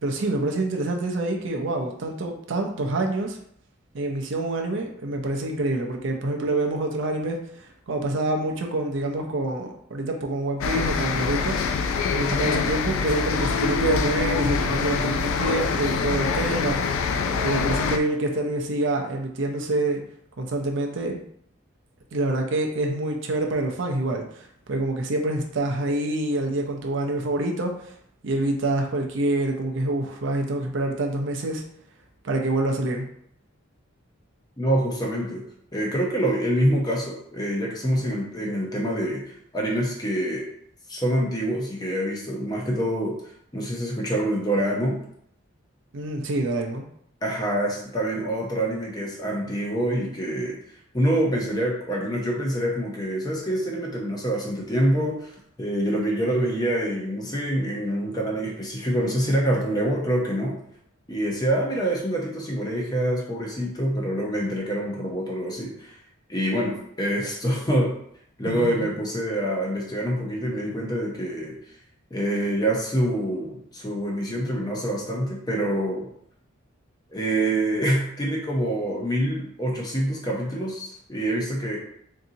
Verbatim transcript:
Pero sí, me parece interesante eso ahí que, wow, tanto, tantos años en emisión un anime, me parece increíble, porque por ejemplo vemos otros animes, como pasaba mucho con, digamos, con, ahorita pues, con One Piece o con Naruto, que estaba ese tiempo, que era como si tuviera que poner y es increíble que este anime siga emitiéndose constantemente, y la verdad que es muy chévere para los fans igual, pues como que siempre estás ahí al día con tu anime favorito, y evitas cualquier, como que, uff, ay, tengo que esperar tantos meses para que vuelva a salir. No, justamente. Eh, creo que lo vi el mismo caso, eh, ya que estamos en el, en el tema de animes que son antiguos y que he visto, más que todo, no sé si has escuchado algo de Doraemon. Mm, sí, Doraemon. Ajá, es también otro anime que es antiguo y que uno pensaría, o al menos yo pensaría como que, ¿sabes qué? Este anime terminó hace bastante tiempo. Eh, yo lo vi, yo lo veía en, no sé, en un canal en específico, no sé si era Cartoon Network, creo que no. Y decía, ah, mira, es un gatito sin orejas, pobrecito, pero luego me enteré que era un robot o algo así. Y bueno, esto, luego me puse a investigar un poquito y me di cuenta de que eh, ya su, su emisión terminó hace bastante, pero eh, tiene como mil ochocientos capítulos y he visto que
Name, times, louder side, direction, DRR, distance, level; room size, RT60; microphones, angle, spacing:
voice 1, 0.0-3.4 3.9-11.6 12.1-16.8 17.4-20.0 20.4-21.2 22.1-27.9 28.2-31.6 32.2-33.0 45.9-46.9 68.5-68.9, right 2 dB, 60° right, 2 dB, 0.5 m, -26 dB
sound 1, 10.6-18.0, left 5 dB, 80° left, 0.3 m, -25 dB
voice 2, 34.6-35.4 35.7-40.5 40.9-43.2 43.5-45.0 47.2-50.6 50.9-55.3 55.6-60.5 61.1-66.0 66.3-67.9 68.4-71.6 72.1-76.1 77.1-81.8, right 1 dB, 20° left, -2 dB, 0.6 m, -26 dB
3.9 x 2.7 x 2.7 m, 0.69 s
head